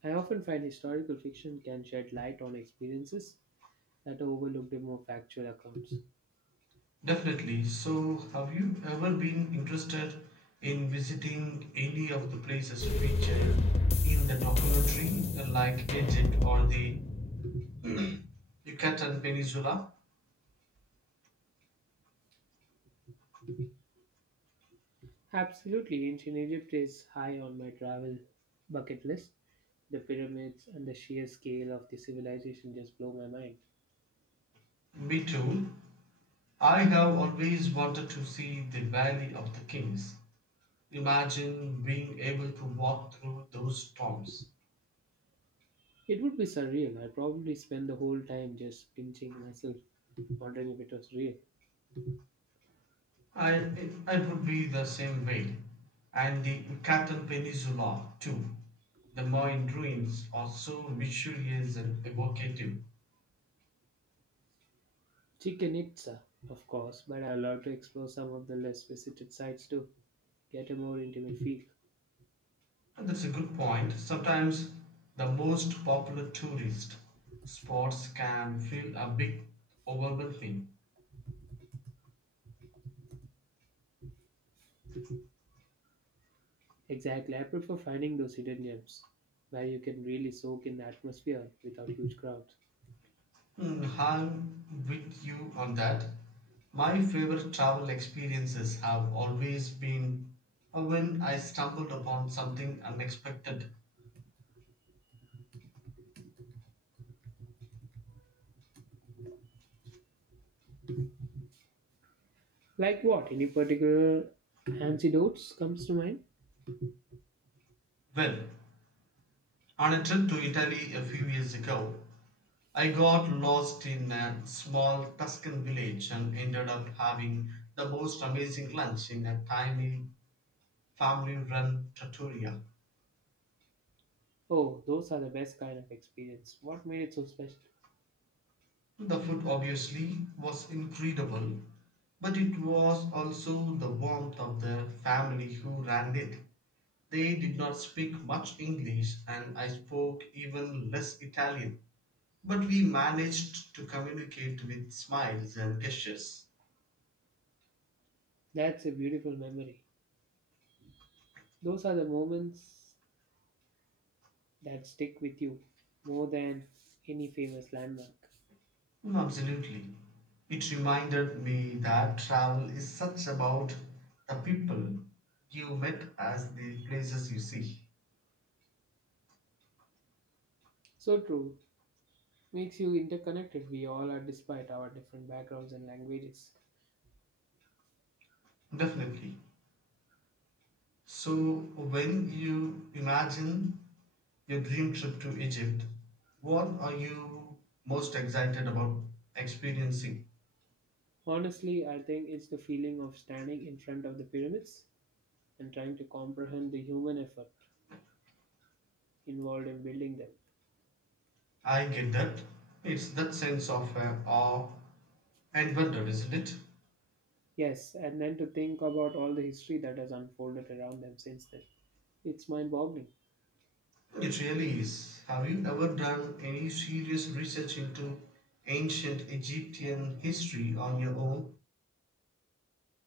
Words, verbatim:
I often find historical fiction can shed light on experiences that are overlooked in more factual accounts. Definitely. So, have you ever been interested in visiting any of the places featured in the documentary, like Egypt or the Yucatan Peninsula? Absolutely, ancient Egypt is high on my travel bucket list. The pyramids and the sheer scale of the civilization just blow my mind. Me too. I have always wanted to see the Valley of the Kings. Imagine being able to walk through those tombs. It would be surreal. I'd probably spend the whole time just pinching myself, wondering if it was real. I, it, it would be the same way. And the Yucatan Peninsula, too. The Mayan ruins are so mysterious and evocative. Chichen Itza, of course, but I'd love to explore some of the less visited sites too. Get a more intimate feel. And that's a good point. Sometimes the most popular tourist spots can feel a bit overwhelming. Exactly, I prefer finding those hidden gems where you can really soak in the atmosphere without huge crowds. Hmm, I'm with you on that. My favorite travel experiences have always been uh, when I stumbled upon something unexpected. Like what? Any particular antidotes comes to mind? Well, on a trip to Italy a few years ago, I got lost in a small Tuscan village and ended up having the most amazing lunch in a tiny family run trattoria. Oh, those are the best kind of experience. What made it so special? The food obviously was incredible, but it was also the warmth of the family who ran it. They did not speak much English, and I spoke even less Italian, but we managed to communicate with smiles and gestures. That's a beautiful memory. Those are the moments that stick with you more than any famous landmark. Mm, absolutely. It reminded me that travel is such about the people you met as the places you see. So true. Makes you interconnected. We all are despite our different backgrounds and languages. Definitely. So, when you imagine your dream trip to Egypt, what are you most excited about experiencing? Honestly, I think it's the feeling of standing in front of the pyramids and trying to comprehend the human effort involved in building them. I get that. It's that sense of uh, awe and wonder, isn't it? Yes, and then to think about all the history that has unfolded around them since then. It's mind boggling. It really is. Have you ever done any serious research into ancient Egyptian history on your own?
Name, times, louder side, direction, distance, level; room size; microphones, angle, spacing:
voice 1, 0.0-3.3 4.1-6.0 12.2-12.3 17.4-17.7 23.4-23.7 25.3-28.2 28.7-29.3 29.9-33.6 46.1-49.8 50.2-51.4 51.9-52.2 62.2-62.3 65.4-69.9 70.5-71.6 77.3-77.7 81.1-81.4 83.0-83.2 84.0-84.1 84.9-85.2 86.9-89.1 89.5-92.4 105.3-106.3 109.2-109.4 109.9-110.0 110.8-111.5 112.8-114.3 114.7-116.2 116.7-117.2 134.5-137.6 158.5-159.8 161.6-162.9 164.6-165.6 166.0-168.1 176.8-176.9 181.0-181.6 182.5-186.5 201.3-204.8 205.6-207.5 209.3-210.3 217.6-221.7 222.2-223.1, right 3 dB, 45° right, 0.4 m, -36 dB
voice 2, 7.0-13.7 14.0-17.1 17.8-18.3 18.6-19.9 34.9-35.9 36.6-40.2 40.9-44.5 49.3-49.4 53.3-55.7 56.1-58.6 59.1-62.8 73.0-77.0 77.5-79.5 79.9-80.7 93.6-96.2 96.7-100.3 100.7-103.7 118.1-118.6 119.8-122.1 122.7-130.1 131.0-132.6 139.0-141.7 142.2-146.4 147.1-151.8 152.4-156.4 169.0-170.0 170.5-174.0 174.3-175.1 175.5-177.8 188.7-189.4 191.1-193.9 194.5-196.0 196.4-197.6 197.9-199.1 199.3-200.2 207.9-208.0 211.6-214.9 215.5-216.7 224.1-228.4 228.6-231.6, equal, 85° right, 2.0 m, -33 dB
sound 1, 12.8-18.3, left 2 dB, 30° left, 0.5 m, -29 dB
5.9 x 2.1 x 2.9 m
head